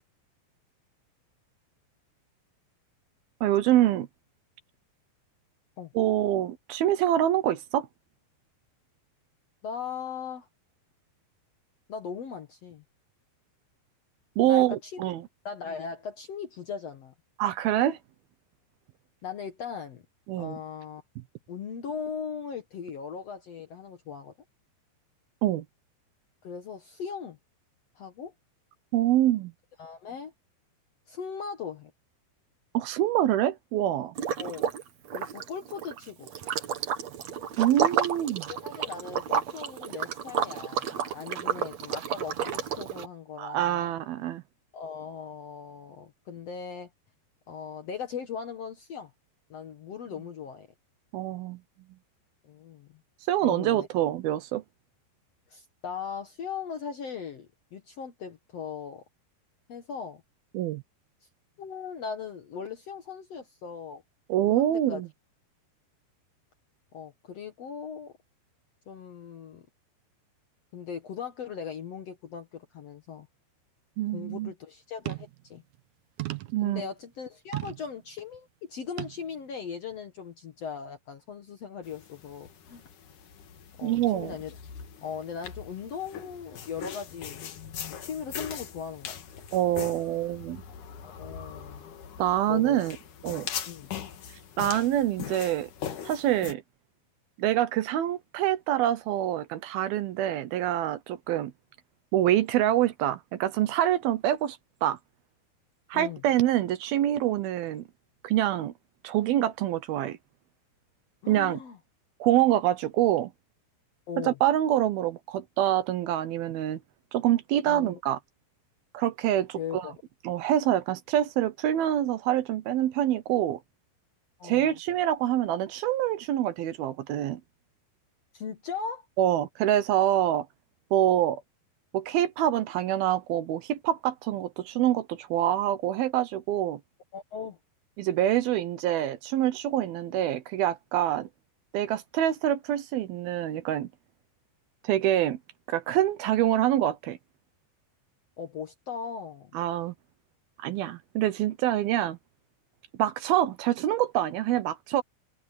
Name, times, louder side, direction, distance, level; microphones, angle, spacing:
voice 1, 3.4-4.1 6.0-7.9 14.4-15.2 17.4-18.0 20.3-20.6 25.4-25.6 28.9-29.5 32.7-34.1 37.6-38.4 43.4-44.4 51.1-51.6 53.3-54.6 60.5-60.8 64.3-65.1 74.0-74.5 76.5-76.8 83.8-84.3 89.5-90.6 92.2-93.0 93.2-93.5 94.6-95.7 96.0-96.6 97.4-101.5 102.1-105.0 105.9-107.8 108.2-108.7 109.0-110.2 111.3-111.6 112.2-113.3 114.2-116.8 117.1-118.2 118.9-119.8 120.2-123.6 124.4-127.4 129.2-130.5 130.9-131.4 131.9-136.8 138.0-141.3 141.7-143.9 144.8-145.4 145.7-147.2 149.5-149.9 150.6-152.2 153.0-155.0, right 12 dB, 70° right, 2.6 m, -26 dB
voice 2, 9.6-10.5 11.9-12.8 14.4-15.0 15.4-17.1 19.2-20.0 20.4-21.0 21.5-24.3 26.4-27.4 27.9-28.3 29.8-30.3 31.1-31.9 34.4-34.7 35.1-36.3 38.5-43.9 44.7-46.9 47.5-49.1 49.5-50.7 52.4-52.9 53.4-53.9 55.5-59.0 59.7-60.2 61.6-64.0 64.4-65.0 66.9-68.1 68.9-69.7 70.7-73.3 74.1-75.6 76.6-82.8 83.8-84.6 85.0-87.5 87.9-89.2 91.0-91.9 92.5-92.8 93.6-93.9 105.9-106.2 111.2-111.8 114.1-114.4 117.7-117.9 119.6-120.0 124.4-124.8 128.3-129.0 137.1-137.6 148.4-149.5, left 6 dB, 70° left, 1.5 m, -39 dB
Liquid, 34.2-34.8 35.1-43.1, right 8 dB, 55° right, 2.2 m, -31 dB
sound 1, 75.1-75.4 76.2-76.7 77.5-77.9 79.0-79.2 79.9-80.0, right 16 dB, 90° right, 1.7 m, -34 dB
sound 2, 81.8-96.5, left 8 dB, 55° left, 2.8 m, -41 dB
omnidirectional pair, 5.0 m